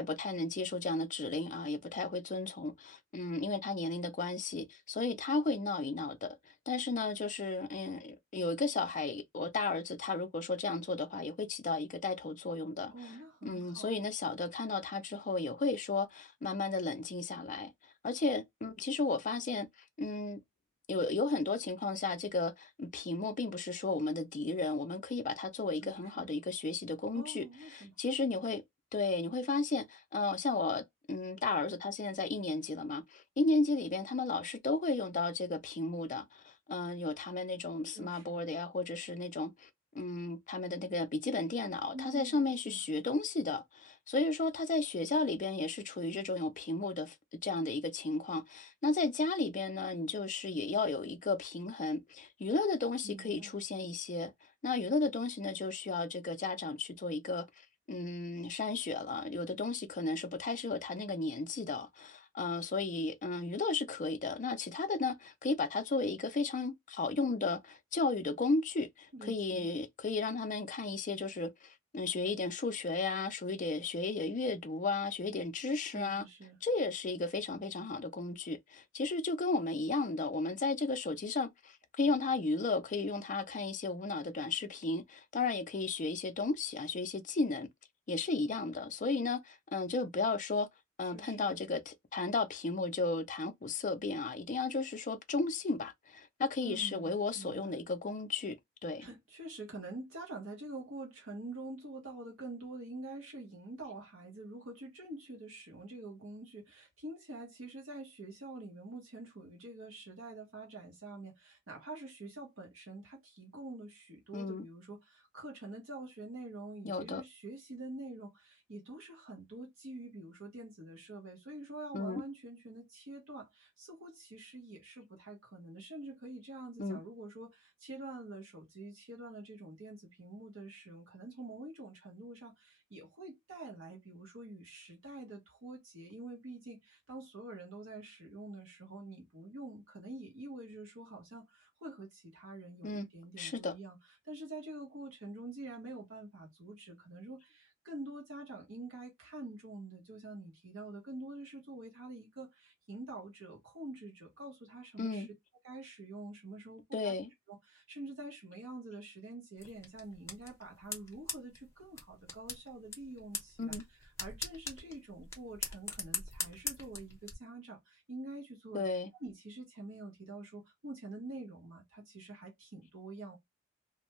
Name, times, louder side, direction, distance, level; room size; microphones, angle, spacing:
voice 1, 0.0-6.3 6.7-13.2 13.4-19.7 20.0-20.4 20.9-27.4 27.7-28.6 28.9-30.8 31.1-39.7 39.9-47.1 47.4-54.3 54.6-57.4 57.9-76.2 76.6-87.7 88.1-90.7 91.0-98.6 98.8-99.1 114.3-114.6 116.8-117.2 121.9-122.2 126.8-127.0 142.8-143.1 143.4-143.7 155.0-155.3 156.9-157.3 163.6-163.8 168.7-169.1, left 3 dB, 35° left, 0.4 m, -34 dB
voice 2, 12.9-14.0 25.8-26.3 27.1-28.0 37.8-38.4 41.9-42.8 53.0-53.5 69.1-69.7 75.9-76.6 91.0-91.6 96.6-97.7 99.0-144.0 144.2-155.3 155.6-157.1 157.5-168.9 169.2-173.4, right 2 dB, 65° right, 1.0 m, -47 dB
sound 1, 159.6-167.3, left 4 dB, 15° left, 0.8 m, -43 dB
2.5 x 2.2 x 3.0 m
head